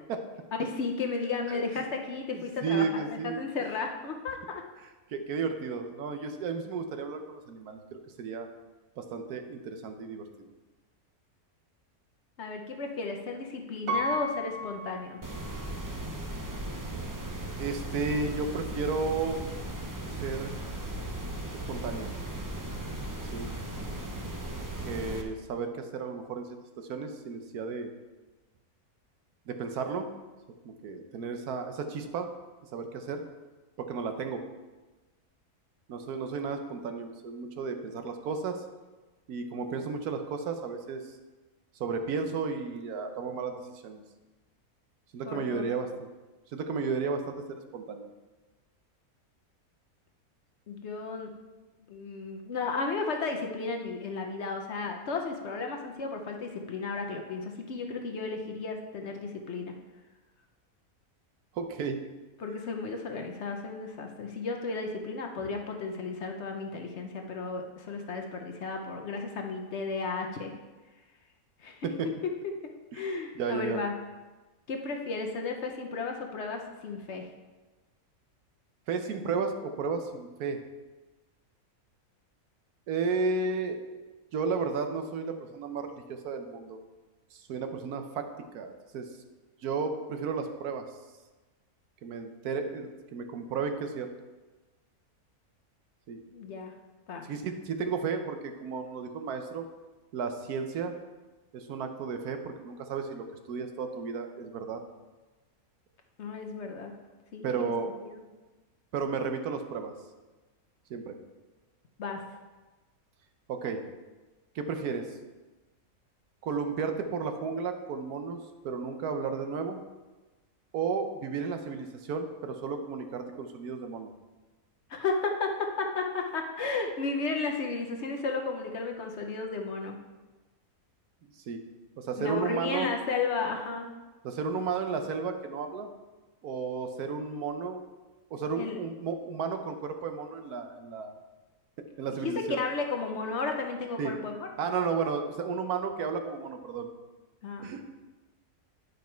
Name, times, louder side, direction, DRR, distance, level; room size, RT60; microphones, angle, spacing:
voice 1, 0.6-4.6 12.4-15.2 45.3-45.7 50.7-51.3 51.9-59.7 62.4-70.5 71.6-71.9 72.9-73.9 74.7-77.3 96.3-96.7 97.1-97.3 106.2-106.9 107.3-107.7 108.0-108.2 112.0-112.2 124.9-130.0 132.2-133.9 138.6-138.8 142.2-144.5 147.4-147.7, left 4 dB, 55° left, 3 dB, 0.9 m, -33 dB
voice 2, 1.5-1.8 2.3-3.5 4.8-8.5 9.0-10.5 17.6-19.5 20.0-20.6 21.5-22.1 23.3-23.5 24.8-26.5 26.8-27.9 29.5-30.1 30.6-32.3 32.7-33.2 33.8-34.4 35.9-38.6 39.3-41.0 41.8-44.0 45.1-46.1 46.5-48.1 61.5-62.0 71.8-72.1 72.9-73.8 78.9-80.6 82.9-83.8 84.3-86.8 87.3-89.1 89.6-90.9 92.0-94.1 96.1-96.2 97.2-99.6 100.1-101.0 101.5-104.8 107.4-107.9 108.9-109.9 110.9-111.2 113.5-113.8 114.5-115.1 116.4-118.4 118.6-119.8 120.7-124.1 131.5-131.6 132.0-132.9 134.2-135.9 136.4-137.8 138.3-141.1 142.0-142.6 144.0-144.1 144.6-146.9 147.6-147.9, right 5 dB, 90° right, 6 dB, 1.3 m, -33 dB
Piano, 13.9-15.8 16.4-16.5, equal, 70° right, 1.4 m, -34 dB
sound 1, 15.2-25.2, right 1 dB, 30° right, 0.3 m, -37 dB
9.3 x 5.2 x 4.4 m, 1.2 s
omnidirectional pair, 1.6 m